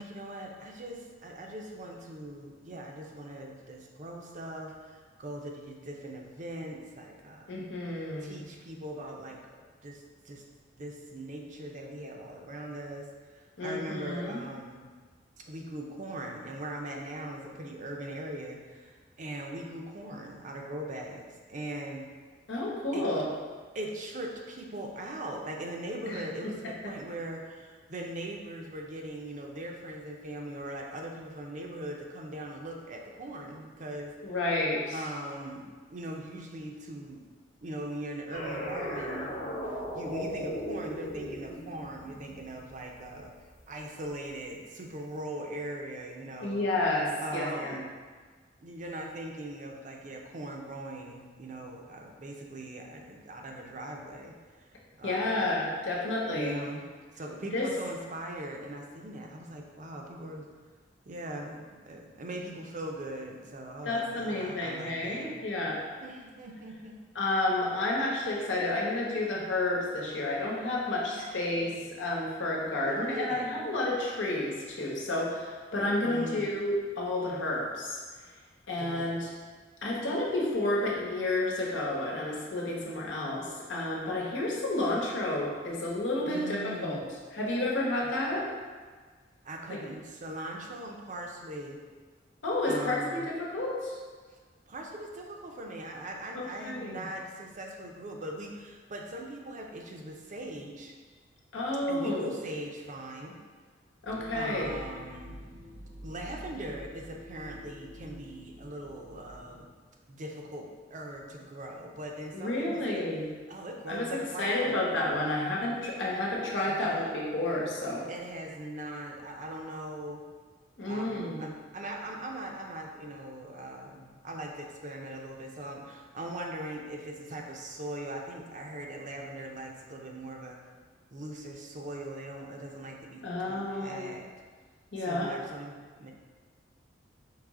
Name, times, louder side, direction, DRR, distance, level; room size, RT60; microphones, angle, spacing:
voice 1, 0.0-7.6 8.2-9.6 9.8-10.4 10.8-14.9 15.4-22.1 22.9-23.0 23.7-34.2 34.9-37.2 37.6-39.4 39.6-43.3 43.7-46.6 47.2-47.9 48.6-54.3 54.6-55.5 56.3-56.8 57.1-60.5 61.0-65.3 66.0-67.0 71.1-71.8 72.8-73.5 76.0-76.5 78.8-79.2 86.3-87.1 88.0-88.1 89.4-91.8 92.6-93.3 94.3-94.4 94.7-100.9 101.8-103.4 104.3-105.4 106.0-109.7 110.1-113.1 113.5-114.8 116.6-117.0 118.1-120.2 120.9-130.6 131.1-134.2 135.0-136.1, right 1 dB, 45° right, 1 dB, 0.6 m, -40 dB
voice 2, 7.5-8.3 13.6-14.4 22.5-23.3 26.1-26.2 34.2-35.0 46.4-47.8 55.0-56.6 57.5-57.7 63.8-65.8 67.1-78.0 78.7-79.3 79.8-87.0 87.3-88.4 89.7-89.8 92.4-94.0 96.3-97.0 101.5-102.3 104.0-104.8 112.3-113.3 113.9-114.1 114.4-118.1 120.8-121.4 133.2-134.1 134.9-135.3, left 2 dB, 90° left, -3 dB, 1.0 m, -31 dB
sound 1, 38.3-43.6, equal, 50° left, 0.9 m, -37 dB
sound 2, 104.1-109.7, equal, 75° right, 0.8 m, -47 dB
4.8 x 3.0 x 3.7 m, 1.5 s
head